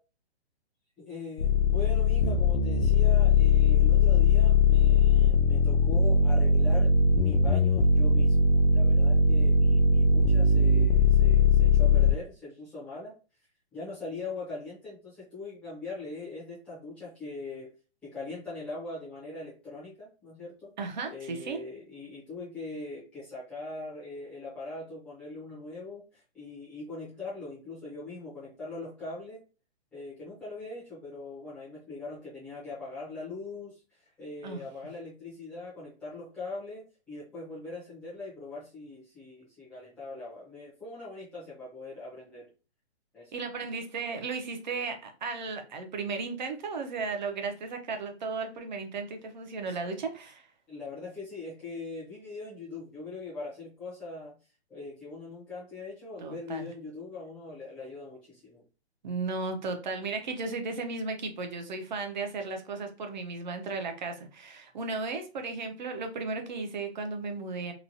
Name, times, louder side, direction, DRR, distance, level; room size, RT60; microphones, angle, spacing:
voice 1, 1.0-13.1 13.7-17.7 18.0-20.7 21.1-29.4 29.9-42.5 43.1-43.3 49.7-49.8 50.7-54.3 54.7-58.6, left 3 dB, 5° left, -9 dB, 0.6 m, -41 dB
sound 1, 1.4-12.2, left 4 dB, 85° left, 0.5 m, -21 dB
voice 2, 20.8-21.6 34.4-34.6 43.3-50.5 56.2-56.7 59.0-67.7, right 4 dB, 45° right, 5 dB, 0.6 m, -35 dB
3.0 x 2.3 x 2.6 m, 0.33 s
hypercardioid pair, 165°, 33 cm